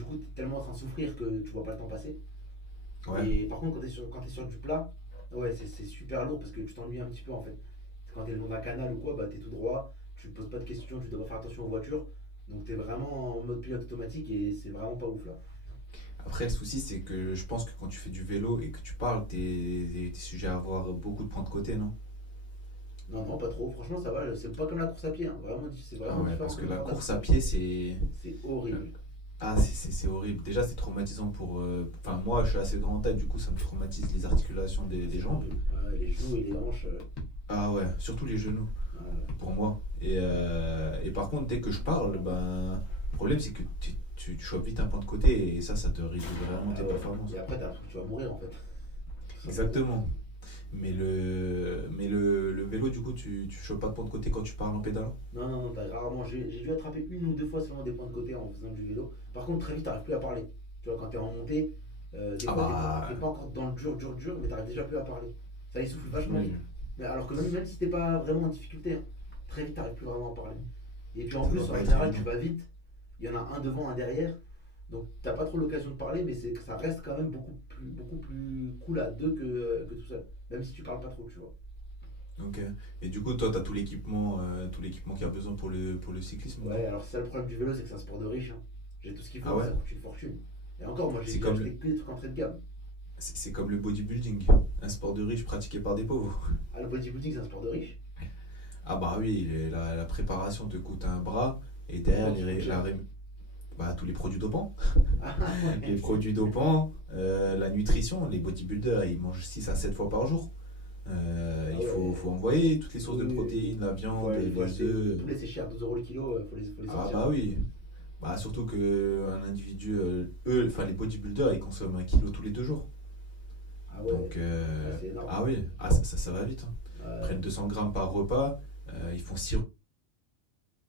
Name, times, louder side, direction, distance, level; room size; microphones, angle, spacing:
voice 1, 0.0-2.2 3.1-4.9 5.3-7.6 8.1-9.9 10.2-12.0 12.5-15.4 15.7-15.8 23.1-27.2 28.2-28.9 35.1-37.1 38.9-39.3 40.3-40.4 46.6-47.0 47.3-48.8 49.3-49.8 50.8-51.0 55.3-60.5 60.8-61.7 62.1-65.3 65.7-66.5 67.0-69.0 69.5-70.6 71.1-72.6 73.2-74.4 74.9-81.5 86.6-88.6 89.0-90.4 90.8-92.6 96.7-97.9 102.1-102.8 105.2-105.9 106.4-106.5 111.7-112.3 113.0-113.7 114.2-117.2 123.9-124.3 124.8-125.3 126.9-127.4, left 1 dB, 10° left, 0.7 m, -35 dB
voice 2, 3.0-3.3 15.9-18.7 19.0-21.9 26.0-28.0 28.7-28.8 29.4-35.5 36.1-36.3 37.5-38.7 39.4-39.7 40.0-42.8 43.2-43.9 44.2-47.3 49.4-50.1 50.4-55.1 62.5-63.2 66.0-66.6 67.3-67.6 71.4-72.2 82.4-86.8 89.4-89.7 91.3-91.7 93.2-96.6 98.5-101.5 101.9-103.0 103.8-105.2 105.4-110.4 111.0-115.3 116.9-117.6 118.2-122.8 124.0-125.0 125.3-126.7 127.2-128.5 128.9-129.6, right 1 dB, 40° left, 1.3 m, -30 dB
sound 1, 32.2-50.2, equal, 75° left, 1.2 m, -36 dB
3.1 x 2.0 x 2.3 m
omnidirectional pair, 1.4 m